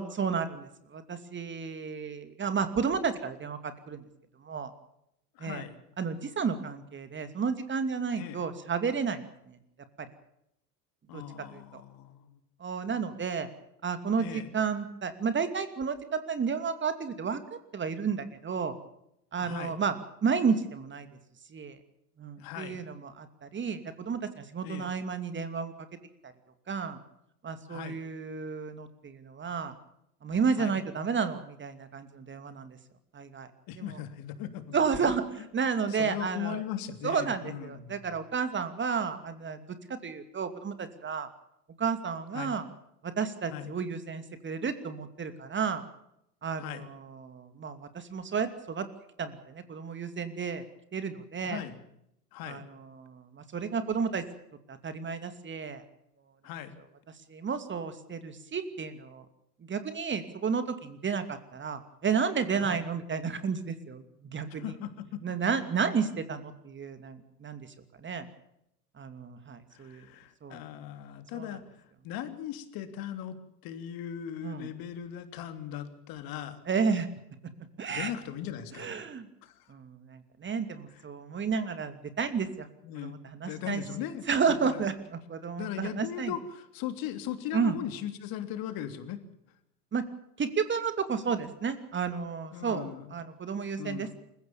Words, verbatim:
そうなんです。私が、ま、子供たちから電話かかってくるんですけども、ええ、はい。あの、時差の関係で、その時間じゃないええ。と喋れないんですね、やっぱり。どっちかというと。ああ。ああ、なので、あ、この時ええ。間帯ま、大体この時間帯に電話かかってくるって分かってはいるんだけど、あの、はい。ま、毎日でもないですし、うん、ってはい。いうのもあったり、で、子供たちが仕事の合ええ。間に電話をかけてきたりとか、ま、そうはい。いうのっていうのは、あ、もう今じゃはい。ないとダメなのみたいな感じの電話なんですよ、大概。でも今じゃないとダメなの。そうそう。なので、それはあの困りましたそうね。なんですよ。うん。だからお母さんは、あの、どっちかというと、子供たちが、お母さんはい。は私たはい。ちを優先してくれると思ってるから、あはい。の、ま、私もそうやって育ってきたのでね、子供優先で来てるので、はい。はあい。の、ま、それが子供たちにとって当たり前だし、もうなんはい。でしょう、私もそうしてるしっていうのを、逆にそこの時に出なかったら、「え、なんで出はい。ないの？」みたいな感じですよ、逆に。なな何してたのっていう、なんなんでしょうかね。あの、はい、そういう、そう、ああ、たそうなだ、んですよ。「何してたの？」っていうレうん。ベルだ感だったらええ。出なくてもいいんじゃないすか？うん、なんかね、でもそう思いながら出たいんですよ。子供とね、話出たいんしたいし。ですよね。そうなだからの、子供だからと逆に言うと、話したいんです。そちそちらの方にうん。集中されてるわけですよね。ま、結局のとこそうですね。あの、うそう、あん。の、子供優先です。うん。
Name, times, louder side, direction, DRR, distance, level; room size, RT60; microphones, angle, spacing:
voice 1, 0.0-4.0 4.4-4.7 5.4-5.6 6.0-9.6 10.0-10.1 11.1-11.2 11.5-11.8 12.6-13.5 13.8-18.8 19.3-19.9 20.2-21.1 21.5-21.8 22.2-25.7 26.2-26.3 26.7-27.0 27.4-29.7 30.2-32.8 33.1-33.5 33.8-34.0 34.7-36.6 37.0-41.3 41.8-42.6 43.0-45.8 46.4-48.9 49.2-50.6 50.9-51.6 52.5-54.2 54.7-55.8 57.3-59.2 59.7-64.7 65.2-67.7 68.0-68.3 69.0-70.1 70.4-70.6 71.3-71.5 74.4-74.7 76.7-77.1 77.8-78.1 78.7-79.3 79.7-82.7 83.0-83.8 84.3-86.3 87.5-87.7 89.9-90.0 90.4-94.1, right 6 dB, 25° right, 10 dB, 2.6 m, -32 dB
voice 2, 5.3-5.8 8.1-8.4 11.1-12.4 14.1-14.5 19.4-19.8 22.4-22.8 24.6-24.9 27.7-28.0 30.5-30.8 33.7-35.1 35.4-35.5 35.9-38.1 42.3-42.5 43.5-43.7 46.6-46.9 51.4-51.8 52.3-52.6 56.4-56.8 62.6-62.8 64.5-65.2 69.7-73.4 73.6-76.6 77.9-78.9 79.4-79.7 80.9-81.0 82.8-84.8 85.6-89.2 92.5-93.1 93.8-94.2, left 10 dB, 45° left, 9 dB, 3.3 m, -39 dB
28.0 x 16.0 x 7.2 m, 0.77 s
hypercardioid pair, 90°, 48 cm